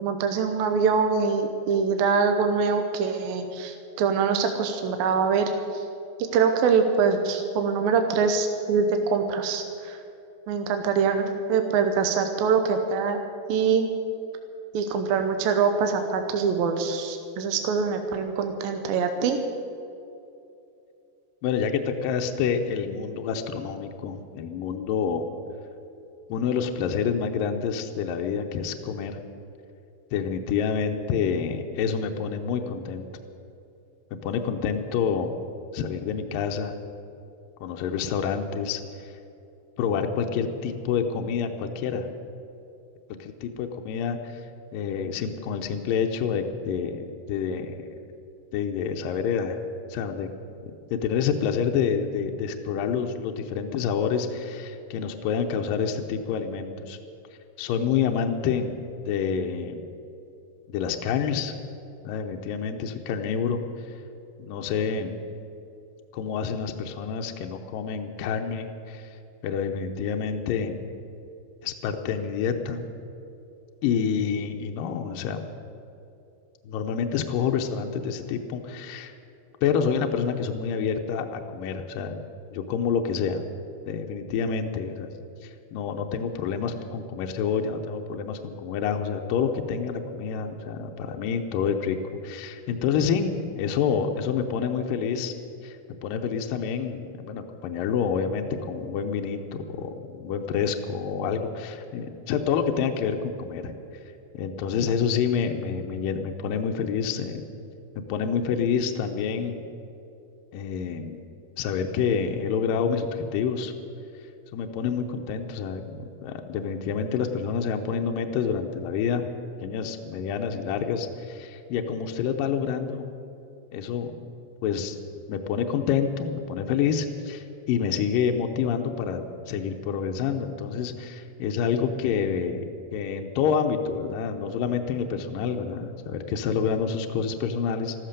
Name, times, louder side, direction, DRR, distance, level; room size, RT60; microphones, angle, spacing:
voice 1, 0.0-5.9 6.3-10.0 10.5-13.2 13.5-13.9 14.7-19.4, right 5 dB, 75° right, 6 dB, 2.4 m, -24 dB
voice 2, 21.4-25.3 26.3-29.2 30.1-33.1 34.2-35.4 35.7-36.8 37.6-38.8 39.8-42.1 43.2-44.4 44.7-47.8 48.5-49.6 49.9-50.3 50.9-57.0 57.6-58.7 59.1-59.9 60.7-61.5 62.1-63.9 64.4-65.2 66.1-69.1 69.4-70.8 71.6-72.8 73.8-75.5 76.6-79.1 79.6-82.2 82.5-83.4 83.9-85.1 85.4-92.0 92.2-95.3 95.6-103.7 104.3-107.4 108.1-109.6 110.5-111.2 111.6-113.7 114.5-119.3 119.6-123.1 123.7-124.2 124.6-125.0 125.3-132.7 132.9-138.0, left 6 dB, 75° left, 4 dB, 2.2 m, -28 dB
13.5 x 13.5 x 6.7 m, 2.7 s
omnidirectional pair, 4.6 m